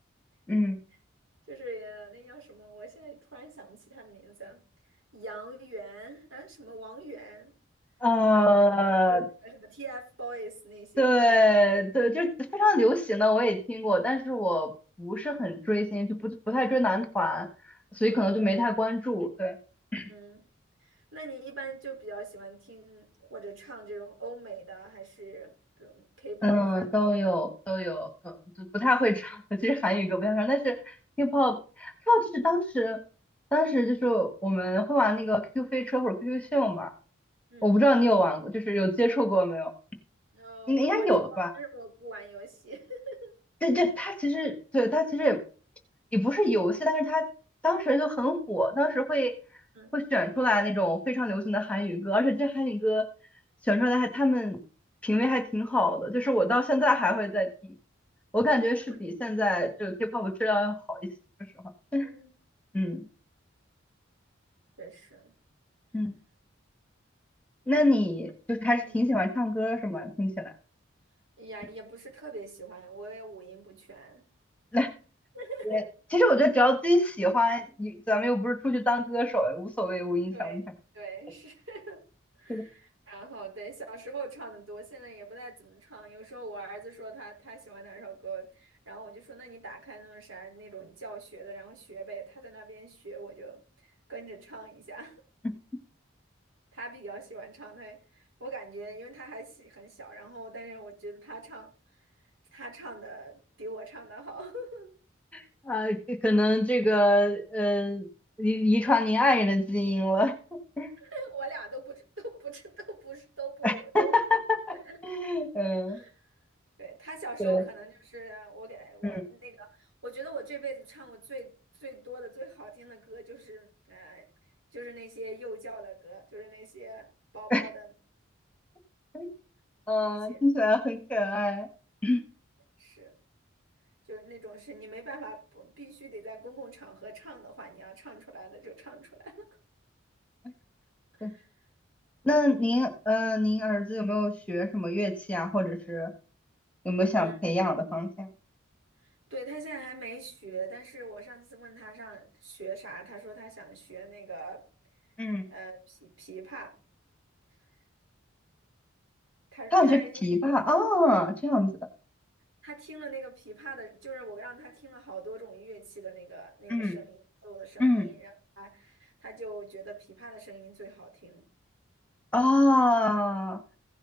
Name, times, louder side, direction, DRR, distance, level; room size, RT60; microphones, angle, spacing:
voice 1, 1.5-4.6 5.1-7.5 8.3-8.5 9.1-11.3 18.1-18.5 20.1-20.5 20.8-25.5 25.8-26.9 37.5-37.8 40.3-43.3 49.7-50.0 58.9-59.0 62.0-62.3 64.8-65.3 68.8-69.0 71.4-74.2 75.3-75.9 80.3-80.7 80.9-82.0 82.4-95.2 96.7-101.7 102.5-104.9 111.0-114.4 114.8-115.0 115.9-116.1 116.8-121.5 121.8-124.3 124.7-127.1 127.3-127.9 130.0-130.4 132.8-133.1 134.1-139.5 141.2-141.5 142.3-142.5 147.1-147.4 149.3-154.6 155.5-156.7 159.5-160.2 161.5-161.6 162.6-171.5, right 3 dB, 85° right, 2 dB, 4.3 m, -43 dB
voice 2, 8.0-9.2 11.0-14.7 15.0-17.5 17.9-19.5 19.9-20.1 26.4-33.0 33.5-36.9 37.6-39.7 40.7-41.5 43.6-45.4 46.1-47.3 47.6-49.3 49.9-53.0 53.6-54.6 55.0-57.5 58.3-61.0 61.9-62.1 62.7-63.0 65.9-66.1 67.7-70.5 74.7-74.9 75.6-75.8 76.1-80.6 82.5-82.6 105.3-108.1 108.4-110.3 110.8-110.9 113.6-114.4 115.0-116.0 117.4-117.6 119.0-119.2 127.5-127.6 129.1-129.3 129.9-131.7 132.0-132.2 141.2-141.3 142.2-146.1 146.8-148.3 155.2-155.4 159.7-161.7 166.7-166.9 167.8-168.1 172.3-173.6, left 1 dB, 5° left, 6 dB, 1.5 m, -25 dB
16.0 x 6.4 x 3.9 m, 0.37 s
head